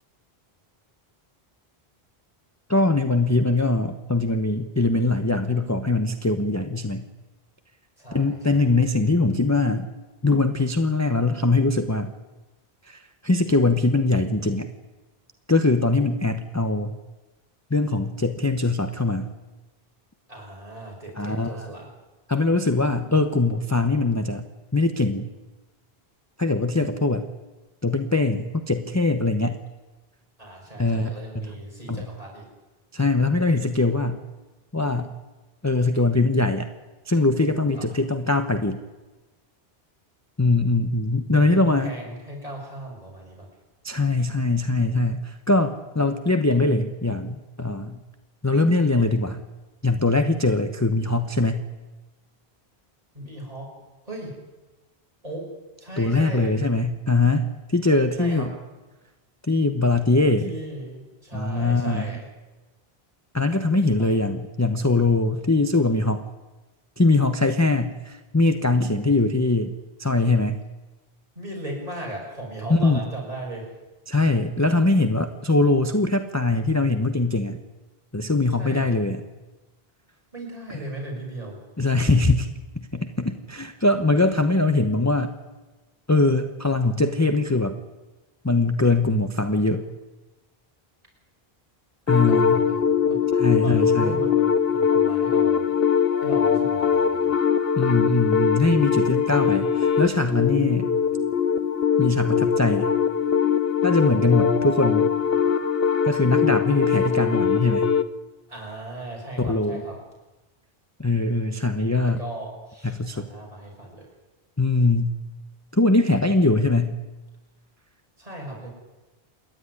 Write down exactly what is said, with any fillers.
ก็ในวันพีซมันก็ความจริงมันมีอิเลเมนต์หลายอย่างที่ประกอบให้มันสเกลมันใหญ่ใช่ไหมใช่แต่แต่หนึ่งในสิ่งที่ผมคิดว่าดูวันพีซช่วงแรกๆแล้วทำให้รู้สึกว่าเฮ้ยสเกลวันพีซมันใหญ่จริงๆอ่ะก็คือตอนที่มันแอดเอาเรื่องของเจ็ดเทพจุลสลัดเข้ามาอ่าเจ็ดอ่เทพโจรสาลัดทำให้เรารู้สึกว่าเออกลุ่มหมวกฟางนี่มันอาจจะไม่ได้เก่งถ้าเกิดว่าเทียบกับพวกแบบตัวเป้งๆพวกเจ็ดเทพอะไรเงี้ยอ่าใช่เอใช่แล้วยังมีอสี่จักรพรรดิอีกใช่มันทำให้เราเห็นสเกลว่าว่าเออสเกลวันพีซมันใหญ่อ่ะซึ่งลูฟี่ก็ต้องมีจุดที่ต้องก้าวไปอีกอืมอืมอืมดังนั้นที่เรามา มีกำแพงให้ก้าวข้ามประมาณนี้ป่ะใช่ใช่ใช่ใช่ก็เราเรียบเรียงได้เลยอย่างเอ่อเราเริ่มเรียบเรียงเลยดีกว่าอย่างตัวแรกที่เจอเลยคือมีฮอคใช่ไหมมีฮอคเฮ้ยโอ้ใช่ใช่ตัวแรกเลยใช่ไหมอ่าฮะที่เจอที่ใช่ครับที่บาลาติเอที่อ่ใช่ใช่าอันนั้นก็ทำให้เห็นเลยอย่างอย่างโซโลที่สู้กับมีฮอคที่มีฮอคใช้แค่มีดกางเขนที่อยู่ที่สร้อยใช่ไหมมีดเล็กมากอ่ะของมีฮออืมคตอนนั้นจำได้เลยใช่แล้วทำให้เห็นว่าโซโลสู้แทบตายที่เราเห็นว่าเก่งๆอ่ะแต่สู้มีฮอคใช่ไม่ได้เลยอะ ไม่ได้เลยแม้แต่นิดเดียวใช่ก็มันก็ทำให้เราเห็นบ้างว่าเออพลังของเจ็ดเทพนี่คือแบบมันเกินกลุ่มหมวกฟางไปเยอะเออใช่ใช่ใช่เออมันมันมันปูมาให้เราให้เรารู้สึกแบบนั้นเลยอืมอืมอืมให้มีจุดที่ก้าวไปแล้วฉากนั้นนี่มีฉากประทับใจน่าจะเหมือนกันหมดทุกคนก็คือนักดาบไม่มีแผลที่กลางหลังใช่ไหมอ่าใช่โซโลครับใช่ครับเออเออฉากนี้ก็แล้วก็แผลสุดหันหน้ามาให้ฟันเลยๆอืมทุกวันนี้แผลก็ยังอยู่ใช่ไหมใช่ครับ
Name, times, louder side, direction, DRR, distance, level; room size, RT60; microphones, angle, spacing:
voice 1, 2.7-7.1 8.1-9.9 10.2-12.1 12.8-14.7 15.5-17.0 17.7-19.3 21.2-21.7 22.3-24.4 24.7-25.3 26.4-27.2 27.8-29.6 30.8-31.5 31.9-32.1 32.9-34.2 34.7-35.1 35.6-36.7 37.1-38.8 40.4-41.9 43.8-48.0 48.4-49.4 49.8-51.6 56.0-58.5 59.5-60.5 61.3-62.1 63.3-66.2 67.0-69.7 70.0-70.6 72.7-73.0 74.1-77.6 78.1-79.2 81.8-82.5 82.9-85.3 86.1-87.8 88.4-89.9 92.1-92.6 93.3-94.1 97.8-101.0 102.0-102.9 103.8-105.1 106.1-107.9 109.4-109.8 111.0-112.2 112.8-113.3 114.6-115.2 115.7-117.0, left 2 dB, 15° left, 7 dB, 0.9 m, -22 dB
voice 2, 8.0-8.7 20.3-21.9 30.4-32.4 37.7-37.9 41.3-43.5 53.1-53.7 54.1-54.3 55.2-55.5 55.8-56.6 58.2-58.5 60.4-62.3 71.4-73.7 78.6-78.9 80.3-81.6 92.1-92.8 93.1-93.2 93.6-95.7 96.2-97.3 107.0-107.2 108.5-110.0 112.0-114.1 118.2-118.7, right 1 dB, 35° right, -2 dB, 6.9 m, -37 dB
sound 1, 92.1-108.1, left 7 dB, 70° left, 1.1 m, -22 dB
27.5 x 11.0 x 9.8 m, 1.2 s
omnidirectional pair, 1.0 m